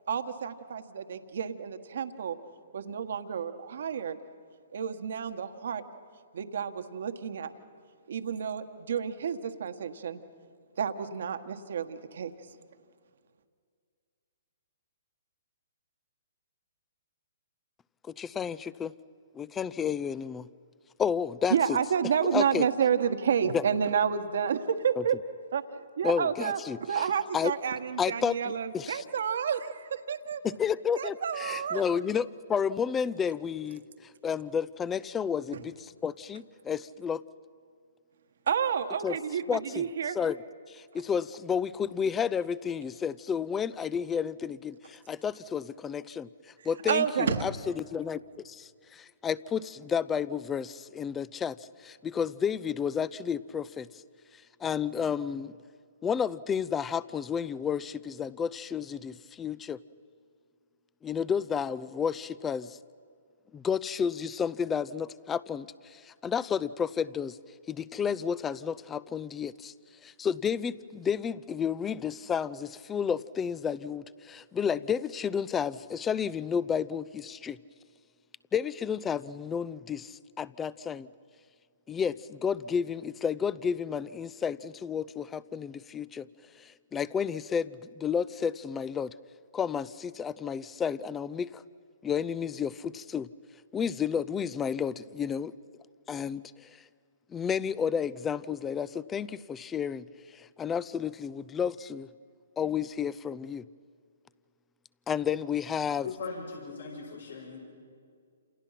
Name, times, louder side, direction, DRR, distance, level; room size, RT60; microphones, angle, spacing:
voice 1, 0.1-2.4 2.7-4.2 4.7-5.8 6.3-7.5 8.1-10.2 10.8-12.3 21.5-25.2 25.5-30.4 31.0-31.8 35.5-35.6 38.5-40.2 46.8-47.4, right 7 dB, 65° right, 9 dB, 1.5 m, -30 dB
voice 2, 18.1-18.9 19.3-20.5 21.0-21.5 22.3-22.6 23.5-23.6 26.0-27.0 27.3-27.5 28.0-28.4 28.7-29.0 30.4-33.9 34.2-35.7 36.0-37.2 39.0-39.2 39.5-39.8 40.1-40.4 40.7-46.3 46.6-47.5 47.8-53.9 54.6-55.5 56.0-59.8 61.0-62.8 63.5-67.4 67.7-69.7 70.0-77.6 78.5-81.1 81.9-86.3 86.6-89.1 89.5-91.6 92.0-93.3 93.7-95.5 96.1-96.7 97.3-100.0 100.3-102.1 102.6-103.7 105.1-106.1, left 7 dB, 15° left, 19 dB, 0.6 m, -31 dB
voice 3, 106.0-107.6, left 4 dB, 80° left, -1 dB, 7.5 m, -39 dB
29.0 x 28.0 x 5.9 m, 2.2 s
hypercardioid pair, 135°, 0 cm